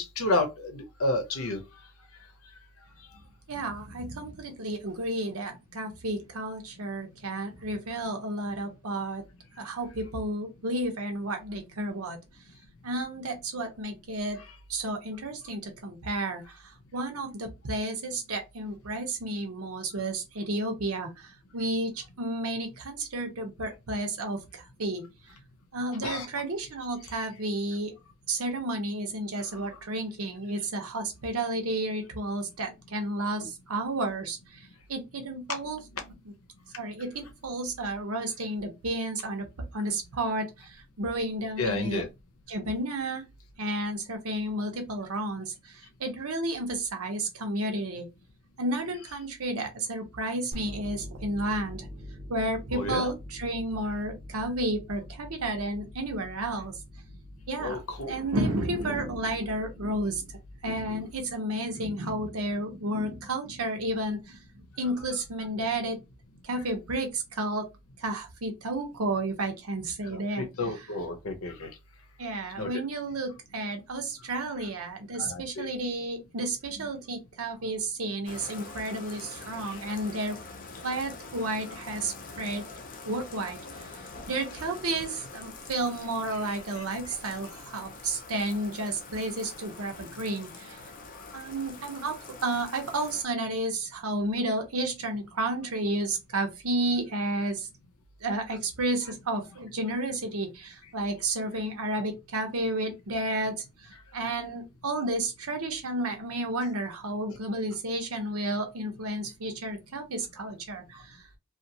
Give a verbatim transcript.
stood out uh, to you? Yeah, I completely agree that cafe culture can reveal a lot about how people live and what they care about. And that's what makes it so interesting to compare. One of the places that impressed me most was Ethiopia, which many consider the birthplace of coffee. Uh, their traditional coffee ceremony isn't just about drinking, it's a hospitality rituals that can last hours. It, it involves sorry, it involves uh, roasting the beans on the on the spot, brewing them Yeah, in a indeed. jabana, and serving multiple rounds. It really emphasizes community. Another country that surprised me is Finland, where Oh yeah. people drink more coffee per capita than anywhere else. Yeah, Oh, cool. and they prefer lighter roast. And it's amazing how their work culture even includes mandated cafe breaks called kahfitauko, if I can say that. Capital. Oh, okay, okay, okay. Yeah, Noted. when you look at Australia, the I see. specialty the specialty coffee scene is incredibly strong, and their flat white has spread worldwide. Their cafes feel more like a lifestyle hubs than just places to grab a drink. Um, I'm up, uh, I've also noticed how Middle Eastern countries use coffee as uh, expressions of generosity, like serving Arabic coffee with dates. And all this tradition make me wonder how globalization will influence future coffee culture.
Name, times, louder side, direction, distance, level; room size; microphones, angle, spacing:
voice 1, 0.0-1.6 26.0-26.3 33.4-33.5 35.9-36.1 41.6-42.1 52.7-53.1 57.6-58.1 70.1-71.7 72.6-72.7 75.2-75.7, left 2 dB, 80° left, 0.7 m, -31 dB
voice 2, 3.5-9.2 9.6-12.2 12.8-14.4 14.7-25.0 25.7-27.9 28.3-35.8 36.8-39.5 39.7-42.0 42.5-43.3 43.6-48.1 48.6-51.9 52.3-56.7 57.5-60.3 60.6-66.0 66.4-67.7 68.0-70.5 72.2-80.4 80.8-82.6 83.0-83.9 84.3-90.8 91.3-97.7 98.2-111.2, right 2 dB, 85° right, 0.8 m, -32 dB
sound 1, 50.5-61.5, left 1 dB, 30° right, 0.6 m, -45 dB
Bathtub (filling or washing), 78.3-93.2, left 3 dB, 40° left, 0.4 m, -45 dB
2.8 x 2.4 x 2.7 m
head